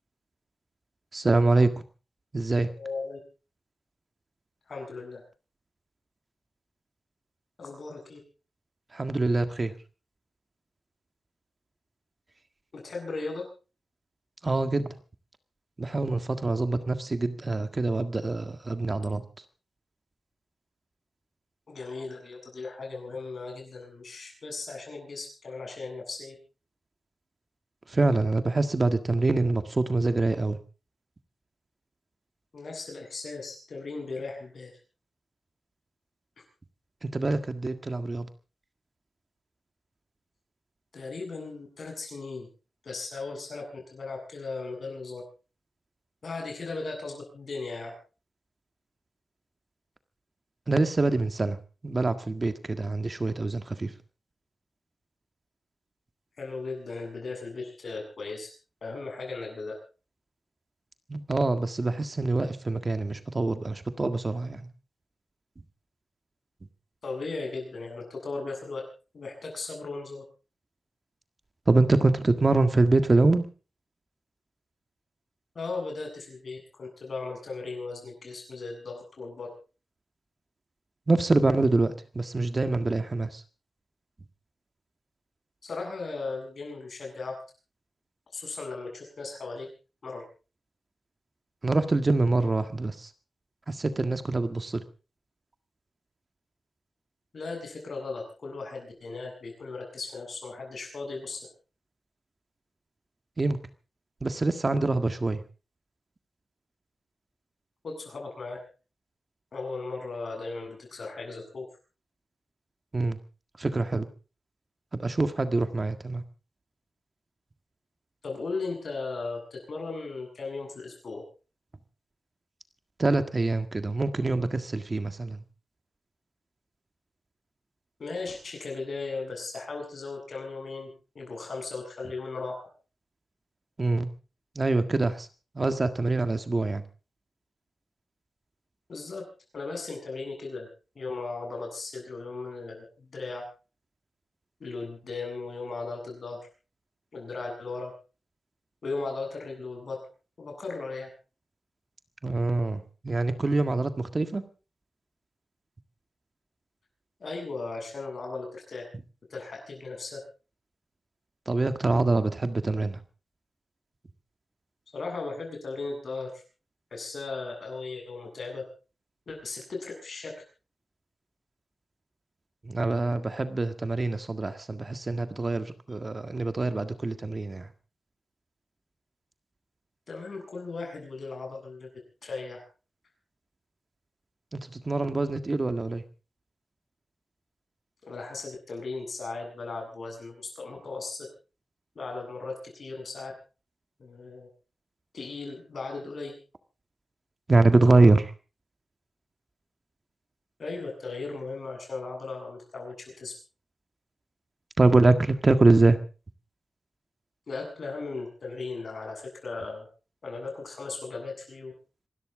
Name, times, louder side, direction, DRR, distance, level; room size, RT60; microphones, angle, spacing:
voice 1, 1.1-1.7 2.3-2.7 8.9-9.7 14.4-14.9 15.8-19.2 27.9-30.6 37.0-38.3 50.7-51.6 51.8-53.9 61.1-64.6 71.7-73.5 81.1-83.4 91.6-93.1 93.7-94.8 103.4-103.6 104.2-105.4 112.9-113.2 113.6-114.1 115.0-116.2 123.0-125.4 133.8-134.1 134.5-135.3 135.5-136.8 152.2-154.4 161.5-163.0 172.7-177.7 184.5-186.0 197.5-198.3 204.8-206.0, right 3 dB, 40° right, 9 dB, 1.7 m, -25 dB
voice 2, 2.7-3.2 4.7-5.2 7.6-8.2 12.7-13.4 21.7-26.3 32.5-34.7 36.4-36.5 40.9-42.5 42.8-45.2 46.2-47.9 56.4-58.5 58.8-59.8 67.0-68.8 69.1-70.2 75.5-79.5 85.6-87.4 88.3-89.7 90.0-90.2 97.3-101.4 107.8-108.6 109.5-111.6 118.2-121.2 128.0-130.9 131.1-132.6 138.9-139.3 139.5-140.7 140.9-143.4 144.6-146.4 147.1-147.9 148.8-150.0 150.4-151.1 157.2-158.9 159.3-160.2 164.9-166.4 166.9-168.6 169.3-170.3 180.1-181.9 182.2-182.6 188.0-191.3 191.9-193.3 194.0-194.5 195.1-196.3 200.6-203.3 207.5-209.9 210.2-211.7, left 3 dB, 70° left, 2 dB, 8.0 m, -37 dB
26.5 x 13.0 x 3.7 m, 0.34 s
cardioid pair, 65°, 0 cm